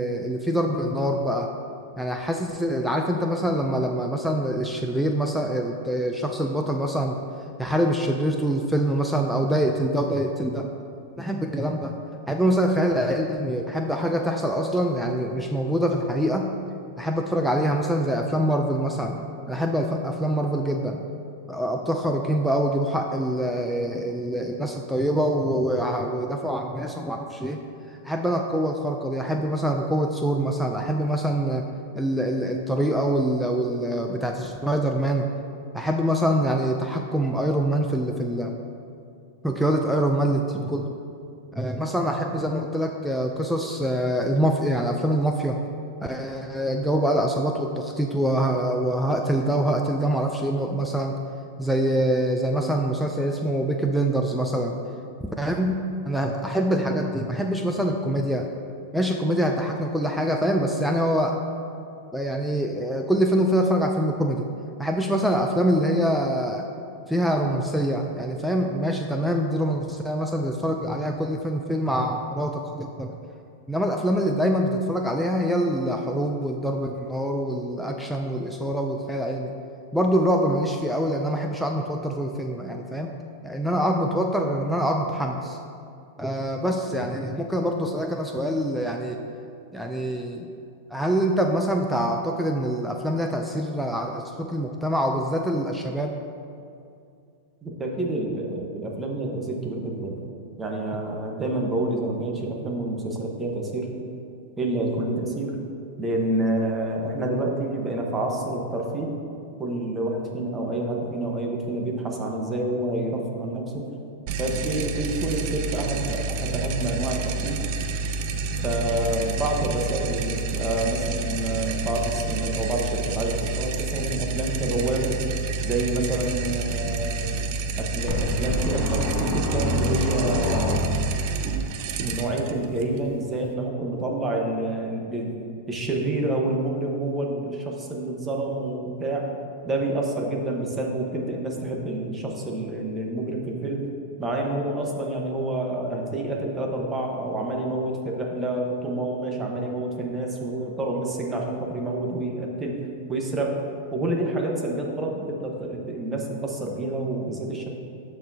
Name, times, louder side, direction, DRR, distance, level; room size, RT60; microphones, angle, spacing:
voice 1, 0.0-1.5 2.0-7.2 7.6-10.7 11.2-11.9 12.3-16.5 17.0-19.2 19.5-21.0 21.5-27.6 28.0-31.6 31.9-35.3 35.7-38.6 39.4-41.0 41.5-45.6 46.0-51.2 51.6-54.8 55.4-55.8 56.1-58.5 58.9-61.4 62.1-64.5 64.8-66.7 67.1-73.1 73.7-79.5 79.9-83.1 83.4-85.6 86.2-89.2 89.7-90.5 90.9-96.2, right 1 dB, ahead, 2 dB, 0.4 m, -25 dB
voice 2, 97.6-100.1 100.6-104.0 104.6-105.5 106.0-109.1 109.6-113.9 114.4-117.6 118.6-125.2 125.6-127.4 127.8-130.9 132.0-135.3 135.7-139.3 139.6-143.9 144.2-152.8 153.1-153.6 153.9-157.7, right 2 dB, 15° right, 0 dB, 1.1 m, -28 dB
sound 1, 114.3-133.5, right 3 dB, 55° right, 0.5 m, -29 dB
sound 2, 128.1-131.3, left 2 dB, 15° left, 1.5 m, -27 dB
12.0 x 4.4 x 2.8 m, 2.5 s
hypercardioid pair, 125°, 0 cm